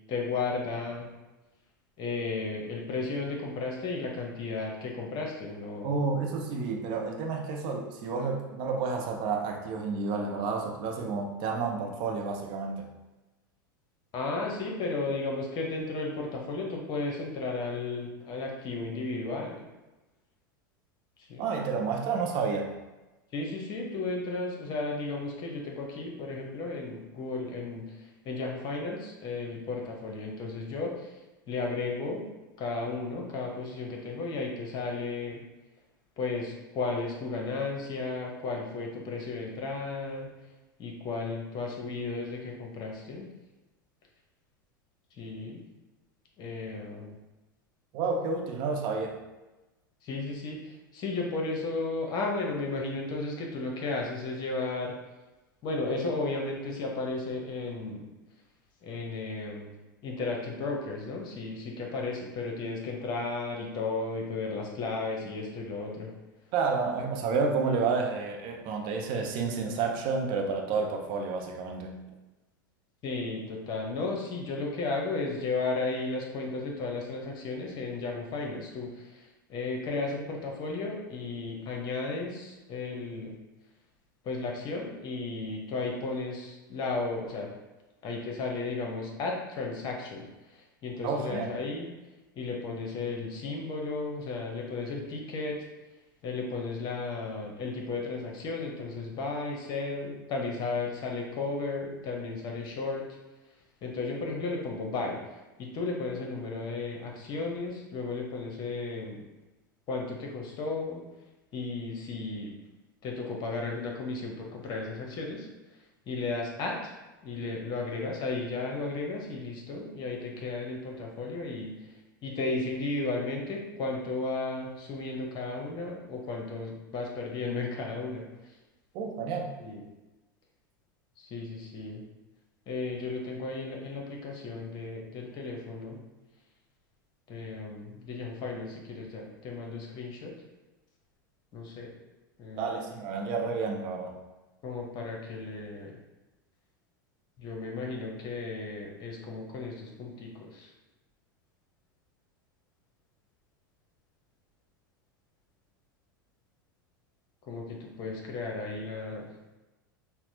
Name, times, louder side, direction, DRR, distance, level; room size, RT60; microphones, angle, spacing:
voice 1, 0.1-1.1 2.0-6.0 14.1-19.6 21.2-21.5 23.3-31.2 31.5-32.2 32.6-35.4 36.2-40.3 40.8-43.3 45.2-45.6 46.4-47.2 50.0-54.9 55.6-58.0 58.8-59.7 60.0-66.1 73.0-83.3 84.2-87.5 88.0-90.3 90.5-91.9 92.3-95.7 96.2-103.0 103.8-105.2 105.6-109.2 109.9-111.0 111.5-112.5 113.0-115.5 116.1-116.9 117.2-121.7 122.2-128.2 129.6-129.8 131.2-132.0 132.7-136.0 137.3-140.3 141.5-141.9 142.4-142.7 144.6-145.9 147.4-150.7 157.5-159.3, left 3 dB, 40° left, 0 dB, 0.9 m, -34 dB
voice 2, 5.8-12.9 21.4-22.7 47.9-49.2 66.5-72.0 91.0-91.5 128.9-129.5 142.6-144.2, right 4 dB, 45° right, 2 dB, 0.6 m, -30 dB
5.7 x 2.0 x 2.7 m, 1.1 s
figure-of-eight pair, 85°, 11 cm